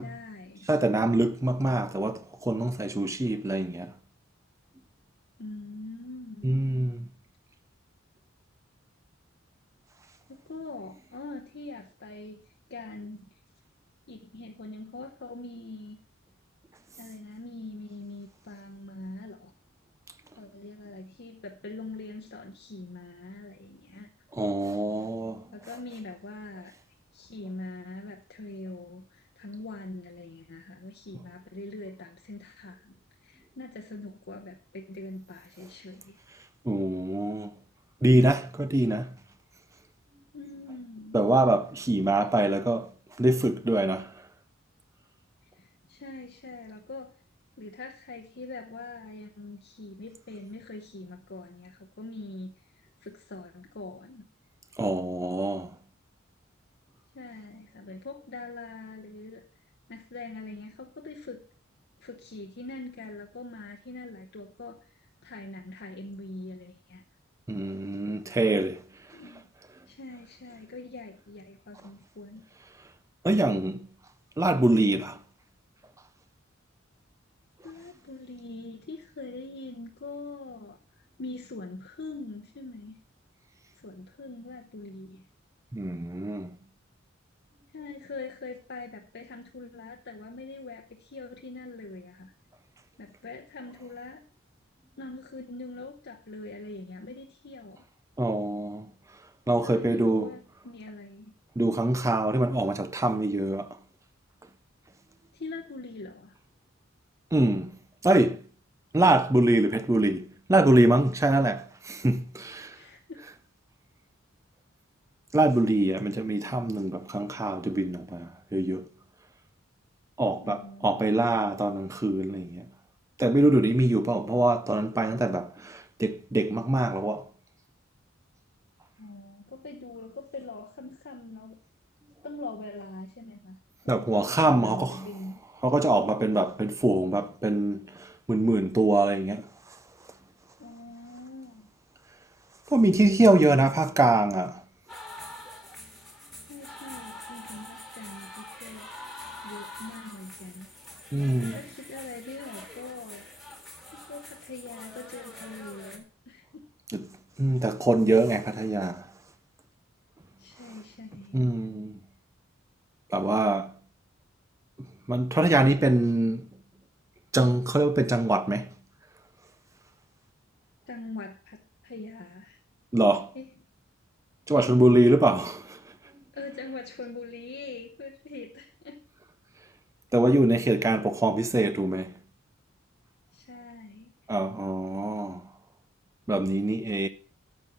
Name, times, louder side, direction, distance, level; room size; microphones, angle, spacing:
voice 1, 0.0-0.7 5.4-6.5 10.3-13.4 14.1-16.0 17.0-19.5 20.3-24.1 25.5-26.7 27.1-33.0 33.2-36.2 40.3-41.2 45.6-47.1 47.6-54.2 57.1-59.4 59.9-61.4 62.0-67.0 69.1-69.5 69.9-72.4 77.6-83.0 83.8-85.3 87.7-92.3 93.0-94.2 95.0-97.8 99.6-101.3 105.3-106.3 112.7-113.2 120.4-121.4 129.0-131.6 132.2-133.6 133.8-135.4 140.6-141.7 146.5-148.9 149.4-150.7 151.4-153.3 153.9-156.6 160.4-161.4 170.9-172.6 173.3-173.5 174.5-174.8 176.3-179.0 183.3-184.1, left 3 dB, 55° left, 0.8 m, -42 dB
voice 2, 0.7-3.9 6.4-7.1 24.3-25.4 36.6-37.5 38.0-39.1 41.1-42.9 43.2-44.1 54.8-55.7 67.5-68.8 73.2-73.9 74.4-75.2 85.7-86.6 98.2-98.9 99.5-100.3 101.6-103.8 107.3-107.8 108.0-108.4 108.9-112.8 115.3-118.9 120.2-122.7 123.2-127.3 133.9-135.0 135.6-139.5 142.7-144.6 151.1-151.6 156.9-157.0 157.4-159.1 161.3-162.0 163.1-163.7 165.1-166.5 167.3-168.7 172.9-173.3 174.5-175.8 180.1-182.1 184.3-185.5 186.3-187.1, right 1 dB, 15° right, 0.4 m, -24 dB
sound 1, 144.9-156.0, left 1 dB, ahead, 2.0 m, -45 dB
13.5 x 5.4 x 5.6 m
head